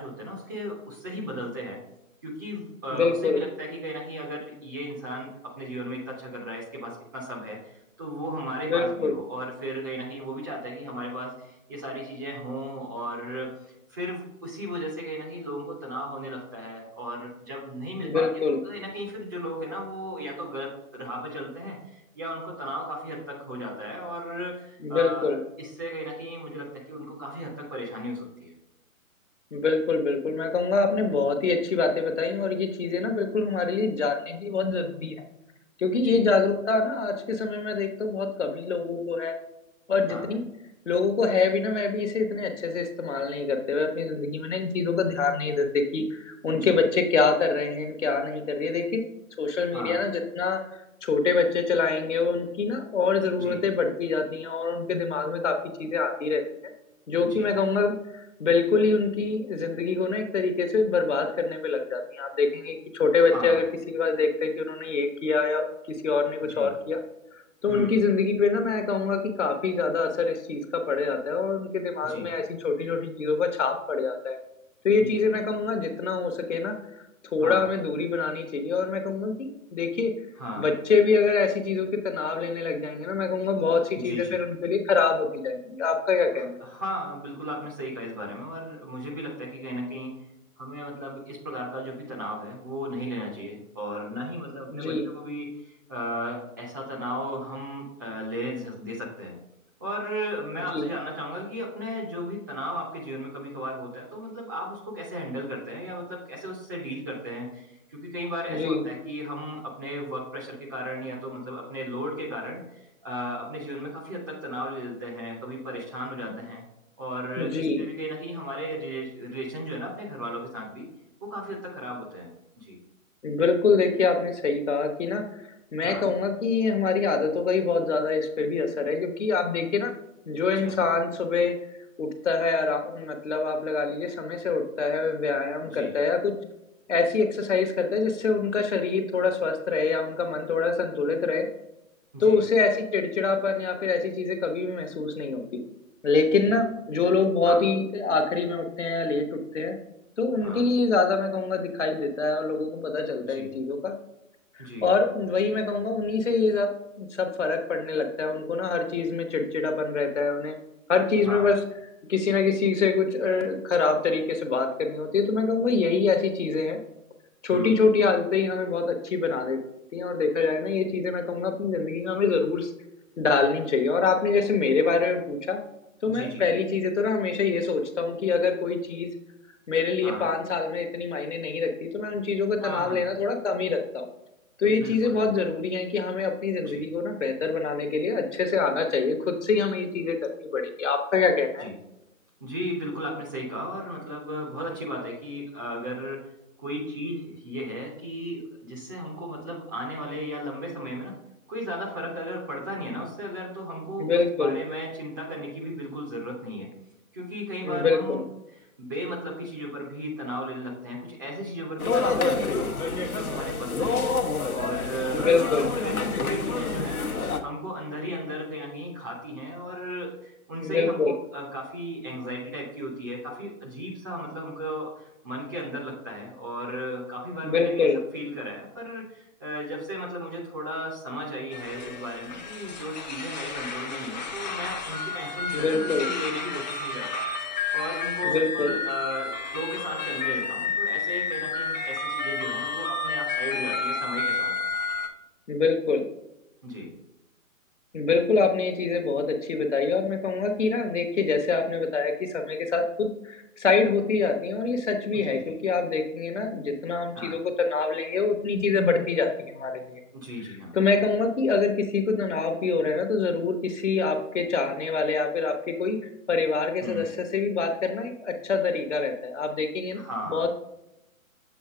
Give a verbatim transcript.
होते हैं ना उसके उससे ही बदलते हैं। क्योंकि अ, उसे भी बिल्कुल। लगता है कि कहीं न कहीं अगर ये इंसान अपने जीवन में इतना अच्छा कर रहा है, इसके पास इतना सब है, तो वो हमारे पास भी बिल्कुल। हो और फिर कहीं न कहीं वो भी चाहता है कि हमारे पास ये सारी चीज़ें हों और फिर उसी वजह से कहीं न कहीं लोगों को तनाव होने लगता है और जब नहीं मिल पाती है तो बिल्कुल। कहीं न कहीं फिर जो लोग हैं ना वो या तो गलत राह पे चलते हैं या उनको तनाव काफ़ी हद तक हो जाता है और अ, बिल्कुल। इससे कहीं न कहीं मुझे लगता है कि उनको काफ़ी हद तक परेशानी हो सकती है। बिल्कुल, बिल्कुल। मैं कहूँगा आपने बहुत ही अच्छी बातें बताई और ये चीज़ें ना बिल्कुल हमारे लिए जानने की बहुत ज़रूरी है। क्योंकि ये जी। जागरूकता ना आज के समय में देखता हूँ बहुत कम ही लोगों को है और हाँ। जितनी लोगों को है भी ना वह भी इसे इतने अच्छे से इस्तेमाल नहीं करते। वह अपनी ज़िंदगी में ना इन चीज़ों का ध्यान नहीं देते कि उनके जी। बच्चे क्या कर रहे हैं, क्या नहीं कर रहे हैं। देखिए सोशल मीडिया हाँ। ना जितना छोटे बच्चे चलाएँगे उनकी ना और जी। ज़रूरतें बढ़ती जाती हैं और उनके दिमाग में काफ़ी चीज़ें आती रहती हैं, जो कि जी। मैं कहूँगा बिल्कुल ही उनकी ज़िंदगी को ना एक तरीके से बर्बाद करने पे लग जाती हैं। आप देखेंगे कि छोटे बच्चे अगर हाँ। किसी के पास देखते हैं कि उन्होंने ये किया या किसी और ने कुछ और जी। किया, तो उनकी हुँ। ज़िंदगी पे ना मैं कहूँगा कि काफ़ी ज़्यादा असर इस चीज़ का पड़ जाता है और उनके दिमाग में जी। ऐसी छोटी-छोटी चीज़ों का छाप पड़ जाता है। तो ये चीज़ें मैं कहूँगा जितना हो सके ना थोड़ा हाँ। हमें दूरी बनानी चाहिए और मैं कहूँगा कि देखिए हाँ। बच्चे भी अगर ऐसी चीज़ों के तनाव लेने लग जाएँगे ना मैं कहूँगा बहुत सी जी, चीज़ें फिर जी। उनके लिए खराब होती जाएँगी। आपका क्या अ, कहना है? हाँ, बिल्कुल आपने सही कहा इस बारे में और मुझे भी लगता है कि कहीं न कहीं हमें मतलब इस प्रकार का जो भी तनाव है, वो नहीं लेना चाहिए और ना ही मतलब अपने जी। बच्चों को भी अ, ऐसा तनाव हम अ, लेने स दे सकते हैं। और मैं आपसे जी। जानना चाहूँगा कि अपने जो भी तनाव आपके जीवन में कभी-कभार होता है, तो मतलब आप उसको कैसे हैंडल करते हैं या मतलब कैसे उससे डील करते हैं? क्योंकि कई बार ऐसा जी। होता है कि हम अपने वर्क प्रेशर के कारण या तो मतलब अपने लोड के कारण अ, अपने जीवन में काफ़ी हद तक तनाव ले लेते हैं, कभी परेशान हो जाते हैं और जी। इससे भी कहीं न कहीं हमारे रिलेश रिलेशन जो है ना अपने घरवालों के साथ भी, वो काफ़ी हद तक खराब होते हैं। जी। बिल्कुल, देखिए आपने सही कहा कि ना मैं हाँ। कहूँगा कि ये हमारी आदतों का ही बहुत ज़्यादा इस पे भी असर है क्योंकि आप देखिए ना जो अच्छा। इंसान सुबह उठता है आरा मतलब आप लगा लीजिए समय से उठता है, व्यायाम जी। करता है या कुछ ऐसी एक्सरसाइज़ करता है जिससे उनका शरीर थोड़ा स्वस्थ रहे या उनका मन थोड़ा संतुलित रहे, तो जी। उसे ऐसी चिड़चिड़ापन या फिर ऐसी चीज़ें कभी भी महसूस नहीं होती। लेकिन ना जो लोग बहुत हाँ। ही आखिरी में उठते हैं या लेट उठते हैं, तो उनके हाँ। लिए ज़्यादा मैं कहूँगा दिखाई देता है और लोगों को पता चलता है इन जी। चीज़ों का। जी। और वही मैं कहूँगा उन्हीं से ये सब सब फ़र्क पड़ने लगता है, उनको ना हर चीज़ में चिड़चिड़ापन रहता है, उन्हें हर चीज़ में हाँ। बस किसी न किसी से कुछ अ, खराब तरीके से बात करनी होती है, तो मैं कहूँगा यही ऐसी चीज़ें हैं, हुँ। छोटी-छोटी आदतें ही हमें बहुत अच्छी बना देती हैं और देखा जाए ना ये चीज़ें मैं कहूँगा अपनी ज़िंदगी में हमें ज़रूर स डालनी चाहिए। और आपने जैसे मेरे बारे में पूछा, तो मैं जी, जी। पहली चीज़ें तो ना हमेशा ये सोचता हूँ कि अगर कोई चीज़ मेरे लिए हाँ। पाँच साल में इतनी मायने नहीं रखती, तो मैं उन चीज़ों का हाँ, तनाव हाँ। लेना थोड़ा कम ही रखता हूँ। तो ये चीज़ें बिल्कुल। बहुत ज़रूरी हैं कि हमें अपनी ज़िंदगी जी। को ना बेहतर बनाने के लिए अच्छे से आना चाहिए, खुद से ही हमें ये चीज़ें करनी पड़ेंगी। आपका क्या कहना है? जी। जी, बिल्कुल आपने सही कहा और मतलब बहुत अच्छी बात है कि अगर कोई चीज़ ये है कि जिससे हमको मतलब आने वाले या लंबे समय में ना कोई ज़्यादा फ़र्क अगर पड़ता नहीं है ना उससे अगर तो हमको उस बिल्कुल। बारे में चिंता करने की भी बिल्कुल ज़रूरत नहीं है। क्योंकि कई बार हम बिल्कुल। बेमतलब की चीज़ों पर भी तनाव लेने लगते हैं, कुछ ऐसी चीज़ों पर भी तनाव लेने लगते हैं कि जो हमारे बस में नहीं है और बिल्कुल। कभी-कभार ऐसी छोटी चीज़ें जो हैं हमको अंदर ही अंदर कहीं न कहीं खाती हैं और उनसे ही हमको बिल्कुल। अ, काफ़ी एंग्ज़ायटी टाइप की होती है, काफ़ी अजीब-सा मतलब हमको मन के अंदर लगता है और काफ़ी बार मैंने भी ऐसा बिल्कुल। फ़ील करा है। पर अ, जब से मतलब मुझे थोड़ा समझ आई है इस बारे में कि जो चीज़ें मेरे कंट्रोल में नहीं है, तो मैं उनकी टेंशन जो है ना बिल्कुल। बिल्कुल लेने की कोशिश नहीं करता और उनको बिल्कुल। बिल्कुल अ, फ्लो के साथ चलने देता हूँ। तो ऐसे कहीं न कहीं ऐसी चीज़ें जो हैं वो अपने आप साइड हो जाती हैं समय के साथ। बिल्कुल। जी। बिल्कुल, आपने ये चीज़ें बहुत अच्छी बताई और मैं कहूँगा कि ना देखिए जैसे आपने बताया कि समय के साथ खुद साइड होती जाती हैं और ये सच भी है जी, जी। क्योंकि आप देखेंगे ना जितना हम हाँ। चीज़ों को तनाव लेंगे उतनी चीज़ें बढ़ती जाती हैं हमारे लिए। जी, जी, हाँ। तो मैं कहूँगा कि अगर किसी को तनाव भी हो रहा है ना तो ज़रूर किसी आपके चाहने वाले या फिर आपके कोई परिवार के हुँ। सदस्य से भी बात करना एक अच्छा तरीका रहता है। आप देखेंगे ना हाँ। बहुत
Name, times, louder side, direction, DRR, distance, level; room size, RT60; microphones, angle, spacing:
voice 1, 0.0-1.8 2.2-5.3 5.6-25.3 25.6-28.5 36.0-36.3 40.1-40.3 46.5-46.8 49.7-50.0 53.4-53.6 57.2-57.6 63.3-63.6 66.5-66.7 67.7-67.9 72.0-72.3 75.0-75.4 77.4-77.6 80.4-80.7 83.9-84.4 86.6-90.1 90.6-99.4 99.8-116.6 117.0-120.9 121.2-122.3 122.6-122.8 125.8-126.0 130.6-130.7 135.7-135.9 142.1-142.4 146.4-146.5 147.4-147.6 150.4-150.7 153.2-153.5 154.6-154.9 161.2-161.5 167.5-167.8 176.1-176.4 180.0-180.2 182.6-183.0 184.6-185.5 186.6-186.8 191.6-191.7 192.4-196.2 196.6-201.2 201.5-206.7 207.1-208.2 208.8-214.1 214.5-227.9 228.1-237.2 237.7-244.5 246.6-246.9 255.1-255.6 257.1-257.4 260.1-260.8 266.8-267.1 269.9-270.5, equal, 15° right, -2 dB, 0.6 m, -35 dB
voice 2, 2.9-3.4 8.6-9.2 18.0-18.6 24.8-25.4 29.5-35.2 35.8-39.3 39.9-40.5 40.9-49.0 49.4-56.4 57.1-65.7 66.0-67.0 67.6-74.4 74.8-76.7 77.3-80.1 80.6-86.6 94.7-95.1 100.7-100.9 108.5-108.8 117.4-117.8 123.2-125.2 125.7-129.9 130.3-131.5 132.0-136.3 136.9-141.5 142.2-145.6 146.0-149.8 150.2-153.9 154.5-156.7 157.0-160.6 160.9-161.6 162.1-166.8 167.4-169.6 169.9-172.7 173.2-175.6 176.0-179.1 179.7-184.1 184.6-191.7 204.0-204.6 207.6-208.2 215.1-215.7 220.6-221.1 227.4-228.0 235.5-236.1 238.2-238.8 245.5-246.0 247.9-260.0 260.7-266.0 266.3-270.5, left 4 dB, 55° left, 6 dB, 1.0 m, -25 dB
sound 1, 211.8-217.4, left 4 dB, 85° left, 0.9 m, -27 dB
sound 2, 231.5-245.1, left 5 dB, 30° left, 0.7 m, -31 dB
7.2 x 3.9 x 3.6 m, 0.88 s
figure-of-eight pair, 140°, 42 cm